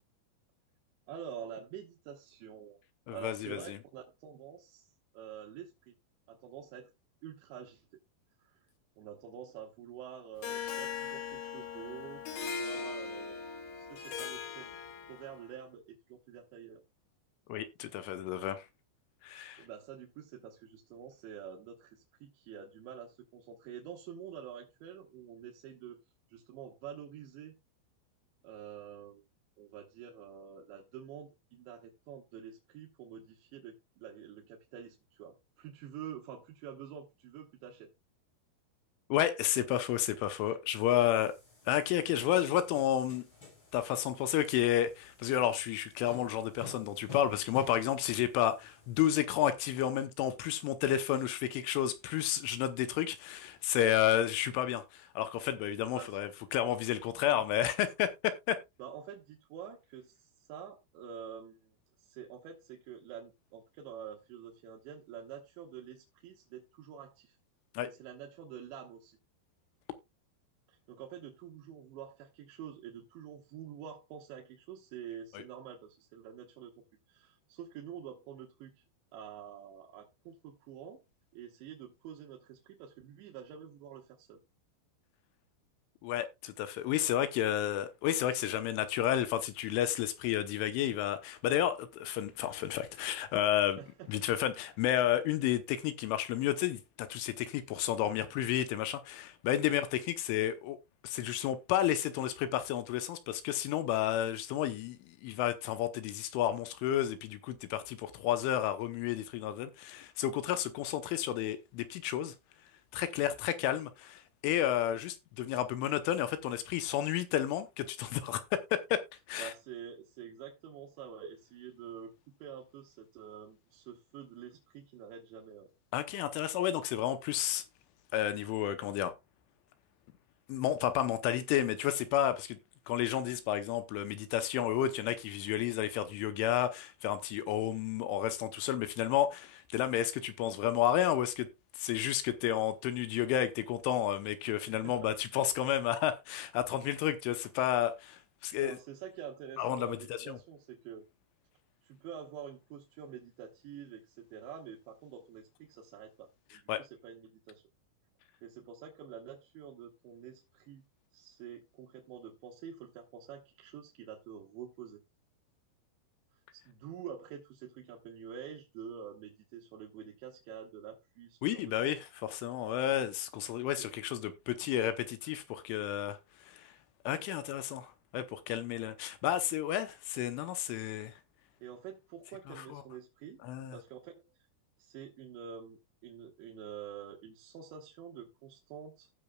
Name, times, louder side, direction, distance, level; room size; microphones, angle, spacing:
voice 1, 1.1-2.8 3.1-5.9 6.3-6.9 7.2-7.9 8.4-8.7 9.0-13.4 13.7-14.7 15.1-16.8 19.6-26.0 26.3-27.5 28.4-29.2 29.6-37.9 55.8-56.2 57.2-57.4 58.8-67.4 67.8-69.2 70.7-78.8 79.1-81.0 81.3-84.4 93.7-94.2 99.6-99.7 113.2-113.4 119.4-122.1 122.4-125.7 144.7-145.1 148.6-151.1 151.8-157.6 158.4-160.8 161.1-165.0 166.5-171.7 173.8-173.9 177.2-177.5 181.6-183.4 183.7-184.3 184.8-189.1, right 8 dB, 75° right, 3.2 m, -47 dB
voice 2, 3.1-3.8 17.5-18.7 19.2-19.7 39.1-41.3 41.7-43.3 43.7-58.6 67.7-67.9 75.3-75.4 86.0-93.8 94.1-100.8 101.0-112.3 112.9-118.4 118.7-119.0 119.3-119.5 125.9-127.6 128.1-129.1 130.5-132.6 132.9-141.5 141.7-148.8 149.6-150.4 156.7-156.8 171.4-176.2 176.5-176.7 177.1-177.9 178.1-181.1 182.7-182.8 183.4-183.7, left 11 dB, 85° left, 3.2 m, -31 dB
Harp, 10.4-15.4, left 6 dB, 65° left, 2.5 m, -39 dB
sound 1, 40.8-49.1, left 5 dB, 25° left, 4.2 m, -52 dB
16.0 x 6.3 x 2.3 m
omnidirectional pair, 5.6 m